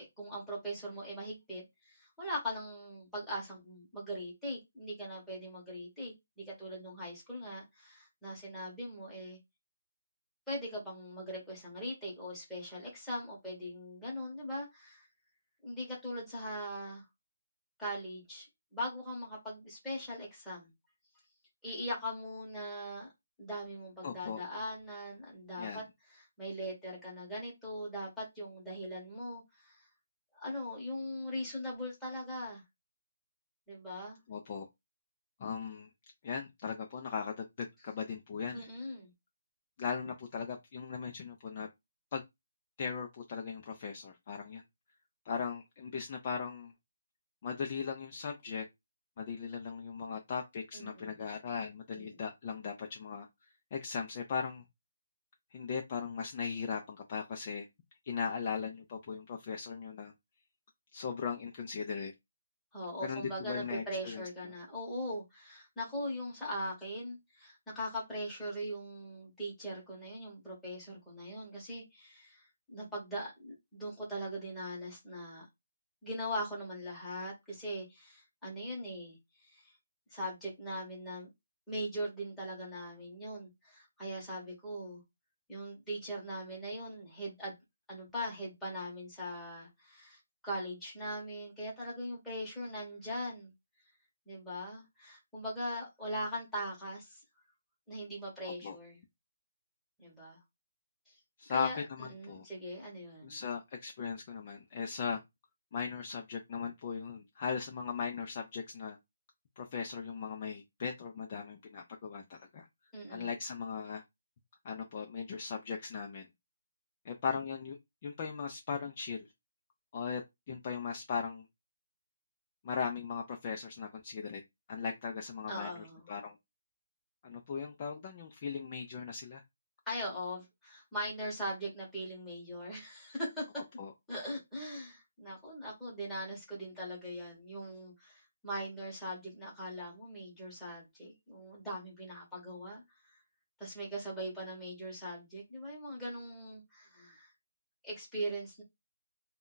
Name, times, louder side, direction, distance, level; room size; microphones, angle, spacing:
voice 1, 0.0-9.4 10.5-15.1 15.6-17.1 17.8-20.7 21.6-23.1 23.4-25.8 26.1-29.8 30.3-32.6 33.7-34.2 38.5-39.1 50.7-51.3 51.9-52.2 62.7-75.5 76.0-79.7 80.1-81.3 81.7-85.0 85.5-87.6 87.9-93.5 94.3-97.2 97.9-99.0 100.0-100.4 101.1-101.2 101.5-101.8 102.1-103.4 112.9-113.4 125.5-126.1 129.9-133.5 134.1-143.2 143.6-147.3 147.8-148.6, equal, ahead, 0.9 m, -41 dB
voice 2, 24.0-24.4 25.6-25.8 34.3-34.7 35.4-35.9 36.2-38.7 39.8-41.7 42.1-42.2 42.8-44.6 45.3-46.7 47.4-48.6 49.2-53.3 53.7-54.6 55.5-57.7 58.1-60.1 60.9-62.1 63.0-64.3 98.4-98.8 101.4-102.5 103.2-105.2 105.7-109.0 109.6-112.7 113.1-114.0 114.6-116.3 117.0-117.8 118.0-119.3 119.9-120.2 120.5-121.5 122.6-124.4 124.7-126.4 127.2-129.4 133.8-133.9, left 6 dB, 25° left, 0.3 m, -38 dB
2.5 x 2.1 x 3.7 m
hypercardioid pair, 180°, 0 cm